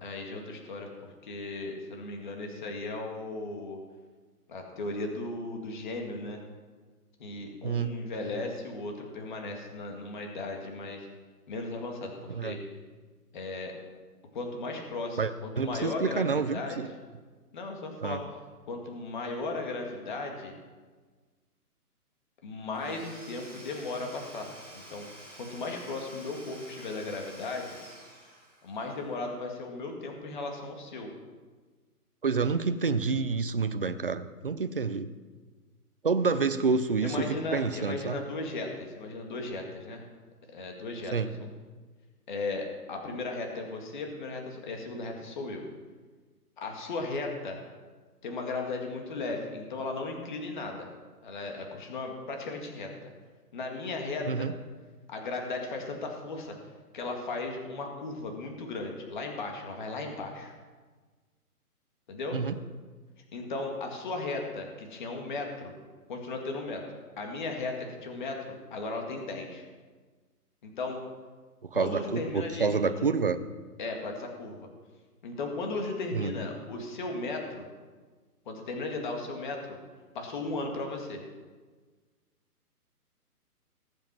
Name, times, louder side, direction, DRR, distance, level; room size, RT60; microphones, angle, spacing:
voice 1, 0.0-3.8 4.5-6.4 7.2-11.1 11.5-12.6 13.3-13.7 14.3-16.8 17.5-18.2 18.7-20.5 22.4-24.5 24.7-25.1 25.4-27.8 28.6-31.1 37.0-40.0 40.5-41.3 42.3-45.6 46.6-47.6 48.2-50.9 51.2-53.1 53.5-54.5 55.1-56.6 56.9-60.5 62.1-62.4 63.3-65.7 66.1-66.8 67.2-67.7 68.0-68.4 68.7-69.6 70.6-71.0 71.7-72.9 73.8-74.7 75.2-77.7 78.5-79.8 80.1-81.2, left 3 dB, 30° left, 2 dB, 2.1 m, -36 dB
voice 2, 7.6-8.0 12.3-12.6 15.2-15.3 15.6-16.9 18.0-18.2 32.2-35.1 36.0-38.2 41.1-41.3 54.3-54.5 62.3-62.6 71.6-73.4 76.1-76.3, right 4 dB, 35° right, 11 dB, 0.6 m, -28 dB
Domestic sounds home sounds / Tools, 22.7-28.9, right 1 dB, 5° left, 1.3 m, -49 dB
19.5 x 7.5 x 6.0 m, 1.4 s
hypercardioid pair, 175°, 46 cm